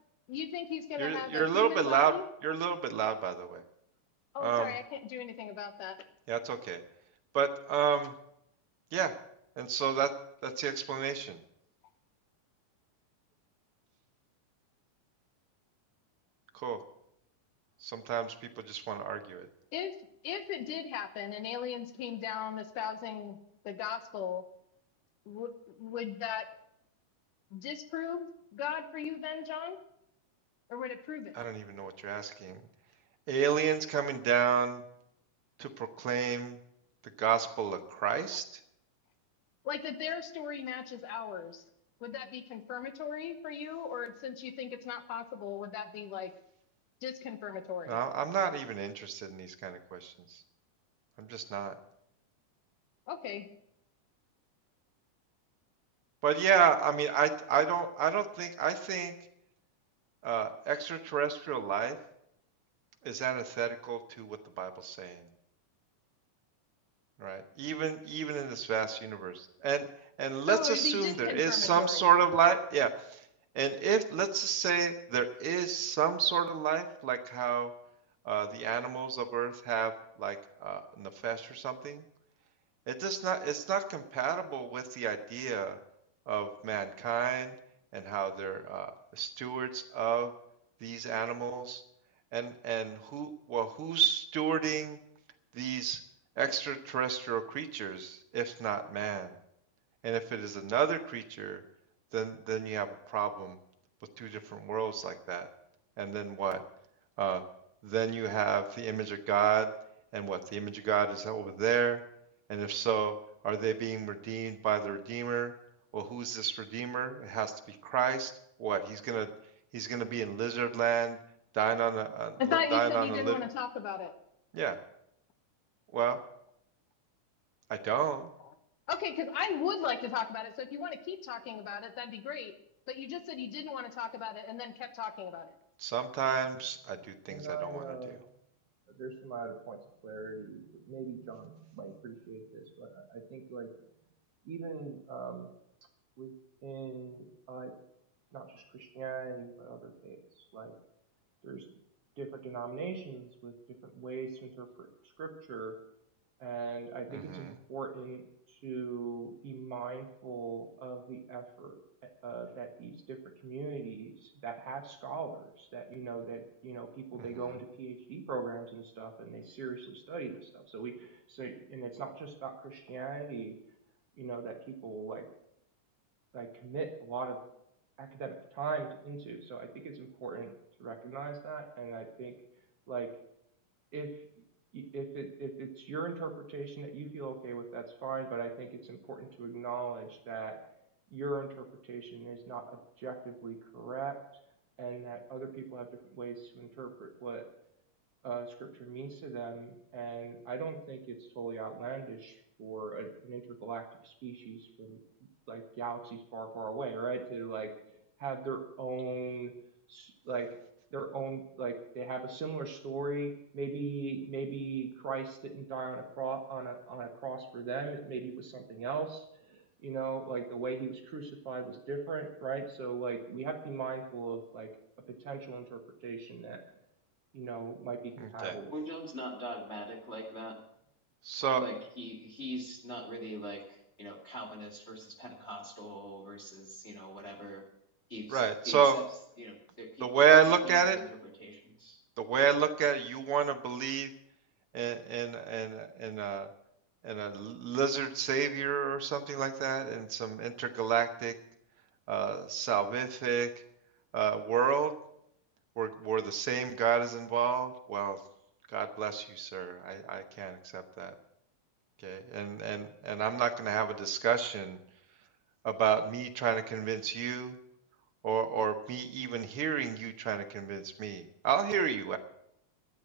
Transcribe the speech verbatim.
You think he's going to have? You're a little bit loud. You're a little bit loud, by the way. Oh, um, sorry, I can't do anything about that. Yeah, it's okay. But um, yeah, and so that that's the explanation. Cool. Sometimes people just want to argue it. If if it did happen and aliens came down espousing the gospel, w would that disprove God for you then, John? Or would it prove it? I don't even know what you're asking. Aliens coming down to proclaim the gospel of Christ? Like that their story matches ours. Would that be confirmatory for you? Or since you think it's not possible, would that be like disconfirmatory? No, I'm not even interested in these kind of questions. I'm just not. Okay. But yeah, I mean, I I don't I don't think I think uh, extraterrestrial life is antithetical to what the Bible's saying, right? Even even in this vast universe, and and let's so assume there is some sort of life, yeah. And if let's just say there is some sort of life, like how uh, the animals of Earth have like uh, nefesh or something, it does not. It's not compatible with the idea of mankind and how they're uh, stewards of these animals, and and who well who's stewarding these extraterrestrial creatures if not man? And if it is another creature, then then you have a problem with two different worlds like that. And then what? Uh, then you have the image of God, and what? The image of God is over there. And if so, are they being redeemed by the Redeemer? Well, who's this Redeemer? It has to be Christ. What? He's gonna he's gonna be in lizard land, dying on a. a I thought you said you didn't want to talk about it. Yeah. Well, I don't. Okay, because I would like to talk about it. So if you want to keep talking about it, that'd be great. But you just said you didn't want to talk about it and then kept talking about it. Sometimes I do things you know, I don't want to do. There's some other points of clarity. Maybe John might appreciate this, but I think like even um, within uh, not just Christianity but other faiths, like there's different denominations with different ways to interpret Scripture, and I think mm-hmm. it's important to be mindful of the effort uh, that these different communities that have scholars, that you know that you know people they go into PhD programs and stuff, and they seriously study this stuff. So we so and it's not just about Christianity, you know, that people like like commit a lot of academic time into. So I think it's important to recognize that, and I think like if If, it, if it's your interpretation that you feel okay with, that's fine, but I think it's important to acknowledge that your interpretation is not objectively correct, and that other people have different ways to interpret what uh, Scripture means to them. And I don't think it's totally outlandish for a, an intergalactic species from like galaxies far, far away, right, to like have their own like their own, like they have a similar story. Maybe maybe Christ didn't die on a cross on a on a cross for them. Maybe it was something else. You know, like the way he was crucified was different, right? So like we have to be mindful of like a potential interpretation that you know might be compatible. Well, John's not dogmatic like that. So like he he's not really like you know Calvinist versus Pentecostal versus you know whatever. Right. So you know, the way I look at it, the way I look at it, you want to believe in in in in a in a lizard savior or something like that, in some intergalactic, uh, salvific uh, world where where the same God is involved. Well, God bless you, sir. I I can't accept that. Okay. And and and I'm not going to have a discussion about me trying to convince you. Or, or me even hearing you trying to convince me. I'll hear you.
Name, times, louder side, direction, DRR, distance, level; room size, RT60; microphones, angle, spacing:
voice 1, 0.3-2.2 4.3-6.0 19.7-19.9 20.2-23.4 23.6-24.4 25.3-25.5 25.8-26.5 27.5-29.8 30.7-31.3 39.7-41.6 42.0-46.3 47.0-48.0 53.1-53.5 70.5-72.0 122.4-124.1 128.9-132.5 132.9-135.5, left 8 dB, 80° left, 9 dB, 2.6 m, -37 dB
voice 2, 1.0-2.1 2.4-3.6 4.4-4.7 6.3-6.8 7.3-8.1 8.9-9.1 9.7-10.1 10.4-11.4 16.5-16.8 17.8-19.5 31.3-32.6 33.3-34.8 35.6-36.6 37.2-38.4 47.9-50.4 51.2-51.7 56.2-59.1 60.2-62.0 63.0-65.2 67.2-69.8 70.2-73.2 73.5-77.7 78.2-79.9 80.2-82.0 82.9-85.8 86.3-87.5 87.9-90.3 90.8-91.8 92.3-95.0 95.5-96.0 96.4-99.3 100.0-101.6 102.1-103.6 104.2-105.5 106.0-106.6 107.2-107.4 107.8-109.7 110.1-112.0 112.5-113.1 113.4-115.5 115.9-118.3 118.6-119.3 119.7-121.2 121.5-122.4 122.7-123.4 124.5-124.8 125.9-126.2 127.7-128.3 135.8-137.9 157.1-157.5 228.4-228.5 231.2-231.6 238.3-239.0 240.0-241.0 242.2-244.1 244.7-246.5 247.0-251.3 252.1-253.5 254.1-254.9 255.8-258.2 258.7-261.1 262.0-264.8 265.6-267.5 268.2-272.2, right 8 dB, 75° right, 7 dB, 1.3 m, -31 dB
voice 3, 137.3-138.2 139.0-143.7 144.5-145.5 146.2-146.3 146.6-147.7 148.3-150.8 151.4-151.7 152.2-154.9 155.2-155.8 156.4-173.6 174.2-175.3 176.3-177.4 178.0-180.5 180.8-182.3 182.9-183.1 183.9-184.2 184.7-190.6 191.1-194.2 194.8-197.5 198.2-205.0 205.5-207.7 208.2-209.5 209.9-210.6 210.9-224.7 225.0-226.6 227.3-228.7, right 5 dB, 55° right, 4 dB, 2.1 m, -40 dB
voice 4, 228.7-230.5 231.6-237.6 238.1-239.0 239.4-240.4 240.6-242.0, equal, 20° left, -1 dB, 2.4 m, -43 dB
13.0 x 9.5 x 7.7 m, 0.75 s
omnidirectional pair, 3.7 m